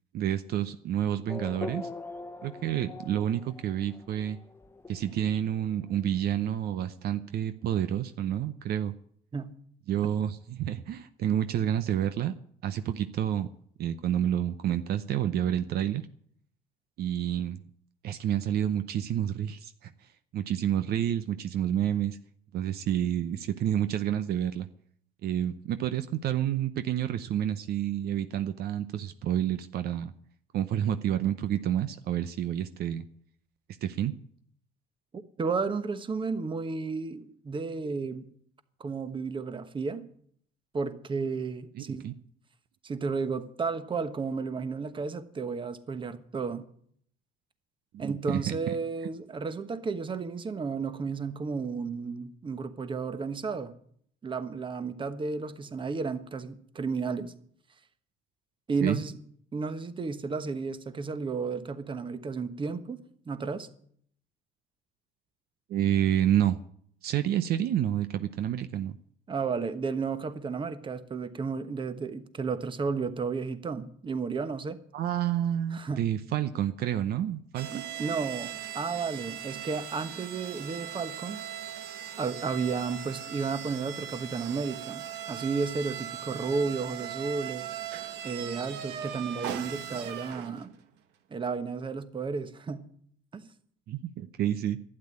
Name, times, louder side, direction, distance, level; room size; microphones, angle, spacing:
voice 1, 0.1-1.9 2.4-4.4 4.9-8.9 9.9-12.3 12.6-13.5 13.8-16.0 17.0-17.6 18.0-19.9 20.3-22.2 22.5-24.7 25.2-30.1 30.5-33.0 33.8-34.1 41.8-42.1 47.9-48.7 58.8-59.0 65.7-66.6 67.0-69.0 74.9-77.8 93.9-94.8, right 10 dB, 70° right, 0.8 m, -29 dB
Race car auto racing / Accelerating revving vroom, 1.3-7.4, left 3 dB, 15° left, 1.0 m, -44 dB
voice 2, 35.1-38.3 38.8-40.1 40.7-42.1 42.8-46.7 48.0-53.7 54.2-57.3 58.7-59.2 59.5-63.7 69.3-74.8 75.7-76.1 77.7-81.4 82.2-87.7 88.2-90.7 91.3-92.9 93.3-93.5, right 4 dB, 30° right, 1.2 m, -33 dB
sound 1, 77.5-90.8, right 10 dB, 90° right, 1.2 m, -39 dB
12.0 x 8.9 x 9.7 m
cardioid pair, 110°, 17 cm